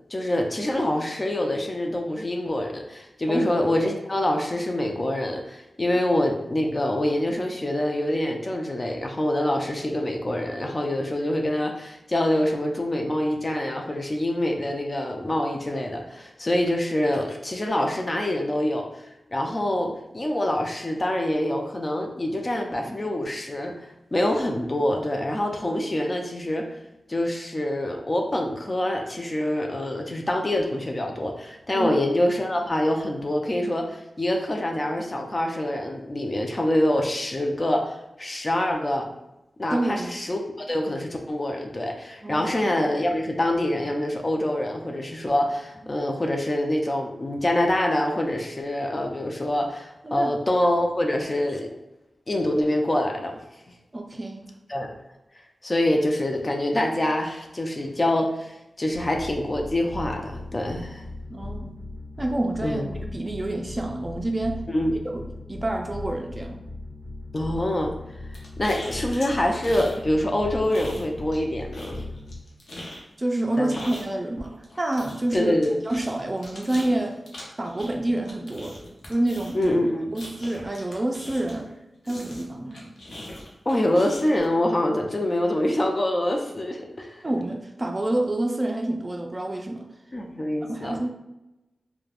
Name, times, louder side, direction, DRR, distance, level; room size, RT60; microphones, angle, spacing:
voice 1, 0.1-23.7 24.1-26.7 27.1-39.1 39.6-51.7 52.3-53.3 54.7-54.9 55.6-61.0 62.6-62.9 64.7-64.9 67.3-67.9 68.6-72.0 73.6-73.9 75.3-75.8 79.5-80.1 83.7-87.2 90.1-91.0, left 1 dB, 35° left, 2 dB, 0.5 m, -25 dB
voice 2, 39.7-40.2 42.2-42.5 50.0-50.3 53.9-54.5 61.3-61.8 62.2-64.7 65.0-66.6 73.2-75.5 75.9-77.2 77.6-78.8 79.1-79.8 80.1-81.7 82.1-82.8 85.1-85.3 87.2-89.9 90.7-91.1, right 1 dB, 30° right, 3 dB, 0.4 m, -28 dB
sound 1, 58.9-72.4, left 2 dB, 10° left, 1.3 m, -38 dB
sound 2, 68.3-70.0 70.3-71.4 71.7-81.7 82.0-84.4, left 1 dB, 85° left, 0.6 m, -41 dB
3.3 x 2.2 x 2.4 m, 0.93 s
cardioid pair, 50°, 0 cm